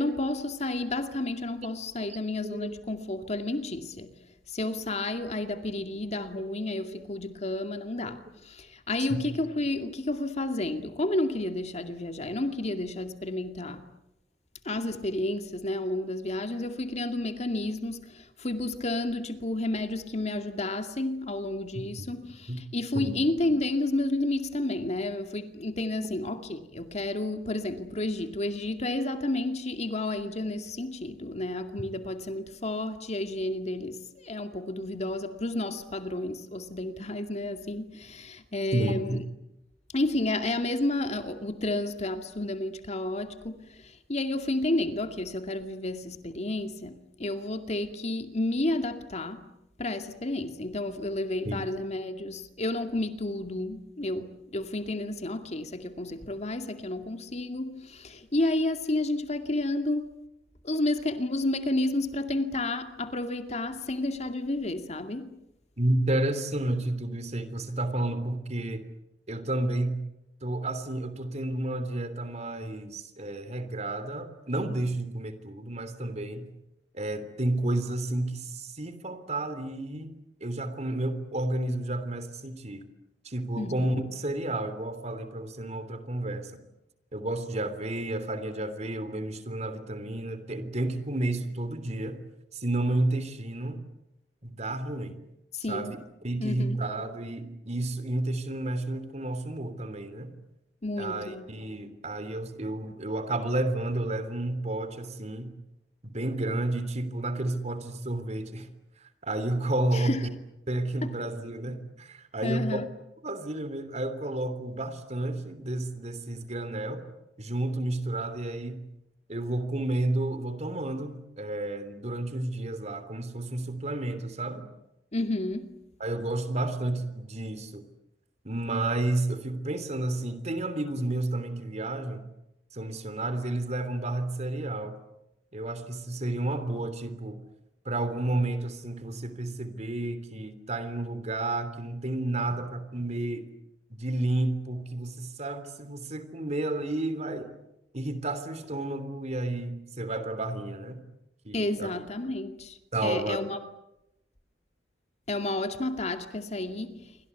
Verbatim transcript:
não posso sair, basicamente eu não posso sair da minha zona de conforto alimentícia. Se eu saio, aí dá piriri, dá ruim, aí eu fico de cama, não dá. Aí o que que eu fui, o que que eu fui fazendo? Como eu não queria deixar de viajar, eu não queria deixar de experimentar as experiências, né, ao longo das viagens, eu fui criando mecanismos, fui buscando, tipo, remédios que me ajudassem ao longo disso e fui entendendo os meus limites também, né, eu fui entendendo assim, ok, eu quero, por exemplo, pro Egito, o Egito é exatamente igual à Índia nesse sentido, né, a comida pode ser muito forte, a higiene deles é um pouco duvidosa pros nossos padrões ocidentais, né, assim, é, enfim, é, é a mesma, o trânsito é absurdamente caótico. E aí eu fui entendendo, ok, se eu quero viver essa experiência, eu vou ter que me adaptar para essa experiência. Então eu, eu levei vários remédios, eu não comi tudo, eu, eu fui entendendo assim, ok, isso aqui eu consigo provar, isso aqui eu não consigo. E aí assim a gente vai criando os, meca- os mecanismos para tentar aproveitar sem deixar de viver, sabe? Interessante tudo isso aí que você está falando, porque eu também tô, assim, eu tô tendo uma dieta mais é, regrada, não deixo de comer tudo, mas também é, tem coisas assim que se faltar ali, eu já come- meu organismo já começa a sentir. Tipo, como Uhum. muito cereal, igual eu falei para você numa outra conversa. Eu gosto de aveia, farinha de aveia, eu me misturo na vitamina, te- tenho que comer isso todo dia, senão meu intestino dá ruim, sabe? Sim. Fica Uhum. irritado e isso, e o intestino mexe muito com o nosso humor também, né? Muito. Aí, aí eu, eu, eu acabo levando, eu levo num pote assim, bem grande, tipo naqueles potes de sorvete. Aí eu coloco, tem aqui no Brasil, né? Aí eu coloco, Aham. no Brasília mesmo, aí eu coloco bastante desse, desses granel junto, misturado, e aí eu vou comendo, vou tomando é, durante os dias lá, como se fosse um suplemento, sabe? Uhum. Aí eu gosto bastante disso. Mas eu fico pensando assim, tem amigos meus também que viajam, são missionários, eles levam barra de cereal. Eu acho que isso seria uma boa, tipo, para algum momento assim que você perceber que tá em um lugar que não tem nada para comer de limpo, que você sabe que se você comer ali vai irritar seu estômago e aí você vai para a barrinha, né? Que Exatamente. É, é salva. uma, é uma ótima tática essa aí.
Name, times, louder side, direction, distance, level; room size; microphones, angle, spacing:
voice 1, 0.0-4.2 4.5-13.8 14.6-39.2 39.9-49.5 49.8-60.1 60.6-65.4 83.6-84.0 95.5-96.0 96.4-96.8 100.8-101.5 109.9-110.2 112.4-112.9 125.1-125.8 151.5-153.6 155.3-157.1, left 2 dB, 40° left, 2.4 m, -31 dB
voice 2, 38.7-39.2 51.4-51.6 65.8-68.9 69.3-70.0 70.4-76.5 76.9-80.1 80.4-82.9 83.2-86.6 87.1-92.2 92.5-93.8 94.4-95.2 95.7-96.0 96.2-100.3 101.0-105.6 106.0-108.7 109.2-110.3 110.7-112.8 113.2-117.1 117.4-118.9 119.3-124.6 126.0-127.8 128.4-132.2 132.7-135.0 135.5-137.4 137.8-143.5 143.9-147.5 147.9-151.0 151.4-151.9 152.9-153.4, right 1 dB, 40° right, 3.3 m, -31 dB
28.5 x 25.0 x 8.3 m
head